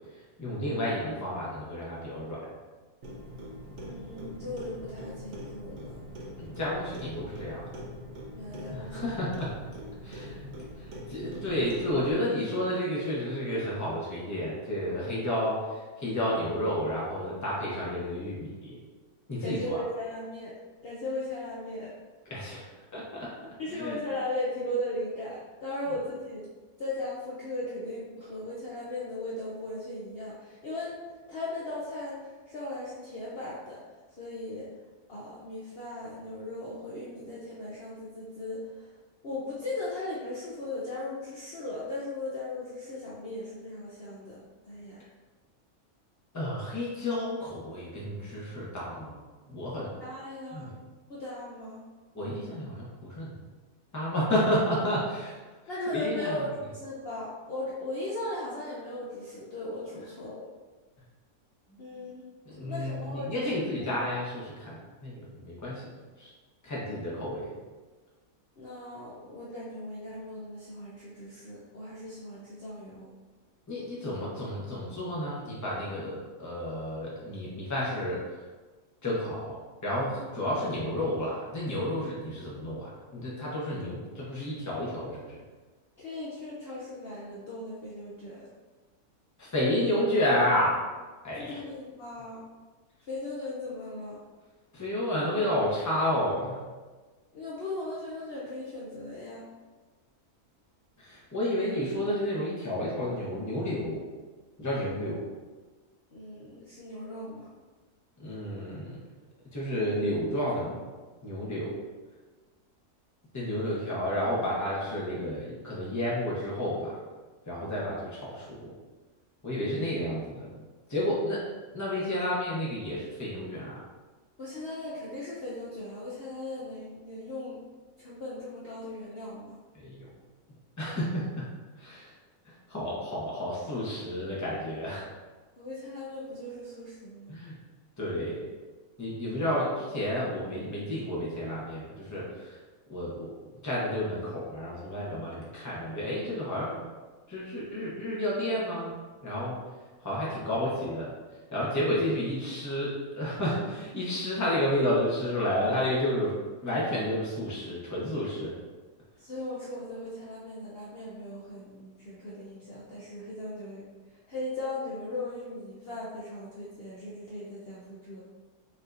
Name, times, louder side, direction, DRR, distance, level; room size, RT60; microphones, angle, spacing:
voice 1, 0.4-2.5 6.4-7.7 8.7-9.5 10.0-10.4 10.8-18.8 19.3-19.8 22.3-22.6 22.9-23.3 23.7-24.0 46.3-49.2 49.5-49.9 50.5-50.7 52.1-53.4 53.9-55.3 55.9-56.4 61.7-61.8 62.5-65.9 66.2-66.3 66.6-67.5 73.7-78.2 79.0-85.4 89.4-90.8 91.2-91.5 94.7-96.6 101.0-104.0 104.6-105.2 108.2-109.0 109.5-110.8 111.2-111.8 113.3-117.0 117.5-118.7 119.4-120.5 120.9-121.4 121.7-123.8 129.7-130.1 130.8-131.5 131.8-132.1 132.7-135.0 137.3-137.6 138.0-138.5 139.0-142.6 142.9-143.3 143.6-146.8 147.3-149.6 150.0-151.1 151.5-158.6, left 1 dB, 15° left, -6 dB, 0.8 m, -31 dB
Clock, 3.0-12.1, equal, 60° right, 0.9 m, -42 dB
voice 2, 3.8-6.0 8.3-9.0 11.1-11.5 19.4-20.5 20.8-21.9 23.6-26.5 26.8-31.0 31.3-33.8 34.1-34.7 35.1-38.9 39.2-44.4 44.7-45.0 50.0-50.7 51.1-51.8 55.7-60.5 61.8-62.2 62.7-63.4 66.9-67.0 68.6-73.1 86.0-88.5 91.4-92.4 93.1-94.2 97.3-99.4 106.1-107.5 113.6-113.8 124.4-127.6 128.0-129.6 135.6-137.3 159.2-168.2, left 1 dB, 50° left, -7 dB, 0.8 m, -37 dB
5.4 x 2.8 x 2.5 m, 1.3 s
omnidirectional pair, 1.5 m